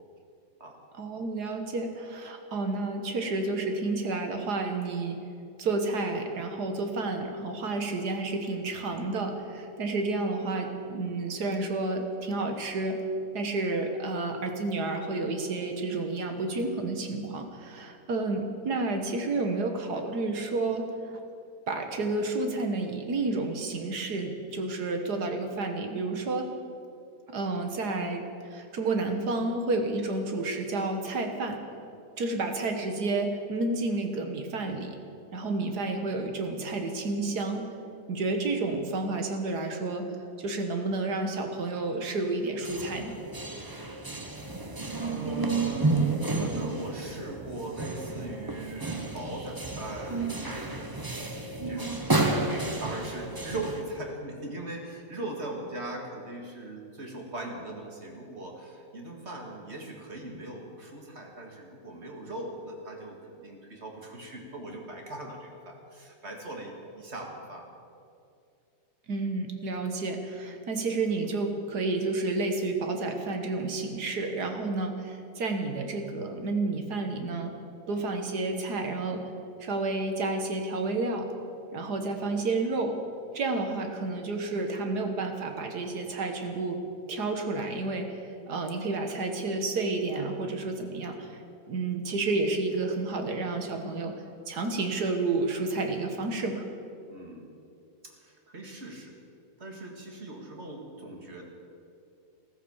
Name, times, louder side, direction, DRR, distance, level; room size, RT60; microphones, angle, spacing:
voice 1, 1.0-5.2 5.6-13.0 13.3-20.9 21.7-26.5 27.3-31.6 32.2-35.0 35.3-37.7 38.1-40.1 40.4-43.1 69.1-77.5 77.9-79.2 79.6-81.3 81.7-83.0 83.3-86.8 87.1-88.2 88.5-91.4 91.7-94.2 94.5-96.6, right 3 dB, 70° right, 5 dB, 1.9 m, -30 dB
sound 1, 42.6-53.8, right 3 dB, 20° right, 0.7 m, -31 dB
voice 2, 45.0-51.2 51.7-67.7 97.1-97.5 98.0-99.1 99.6-101.4, right 2 dB, 40° right, 1 dB, 2.1 m, -40 dB
14.5 x 14.0 x 7.1 m, 2.5 s
omnidirectional pair, 1.8 m